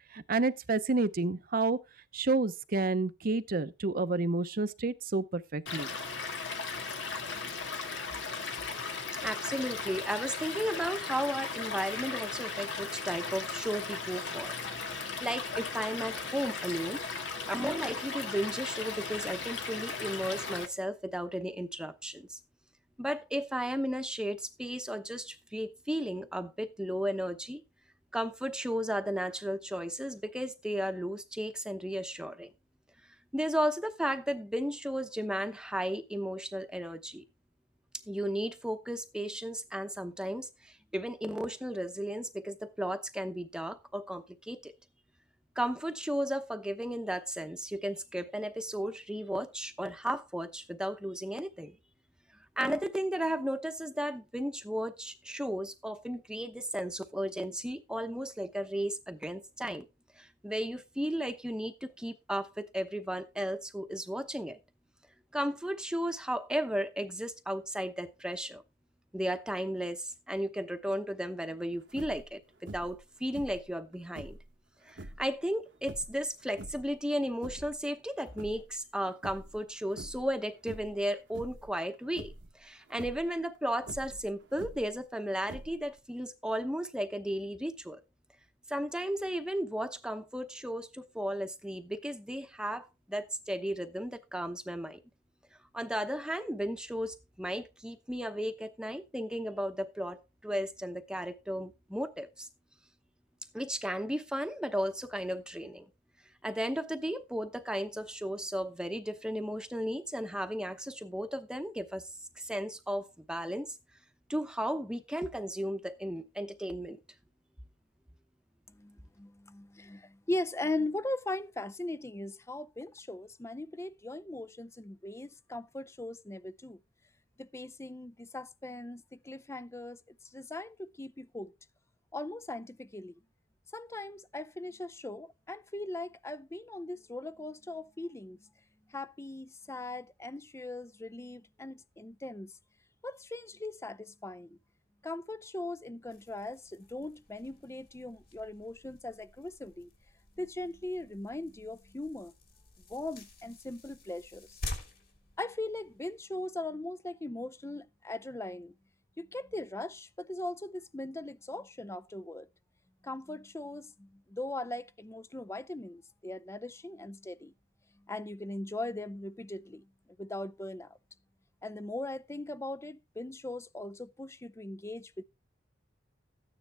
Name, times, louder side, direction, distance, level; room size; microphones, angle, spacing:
voice 1, 0.1-1.8 2.1-5.9, right 3 dB, 50° right, 0.8 m, -29 dB
Stream / Liquid, 5.7-20.7, left 4 dB, 90° left, 1.8 m, -37 dB
voice 2, 9.2-14.5 15.2-17.0 17.5-22.4 23.0-27.6 28.1-32.5 33.3-37.2 38.1-44.7 45.6-51.8 52.6-59.9 60.2-64.6 65.3-68.6 69.1-74.4 74.8-88.0 88.7-95.0 95.7-102.5 103.5-105.9 106.4-112.1 112.4-113.7 114.3-117.0, equal, 5° right, 0.9 m, -34 dB
Giant Wings Flapping, 71.9-72.3 72.7-73.0 73.3-74.5 74.9-75.3 75.8-76.9 77.3-77.8 78.2-78.9 79.2-79.6 79.9-80.3 80.7-81.0 81.3-81.7 82.1-82.5 82.9-83.2 83.8-85.0 85.4-86.0, right 1 dB, 80° right, 1.4 m, -45 dB
voice 3, 118.7-126.8 127.4-131.5 132.1-133.1 133.7-138.5 138.9-142.6 143.0-144.6 145.0-149.9 150.4-152.3 152.9-154.6 155.4-158.7 159.2-162.5 163.0-167.5 168.0-169.9 170.2-171.0 171.6-175.2, left 2 dB, 15° left, 0.5 m, -39 dB
sound 1, 146.1-156.2, left 2 dB, 55° left, 3.2 m, -48 dB
14.0 x 9.7 x 3.4 m
head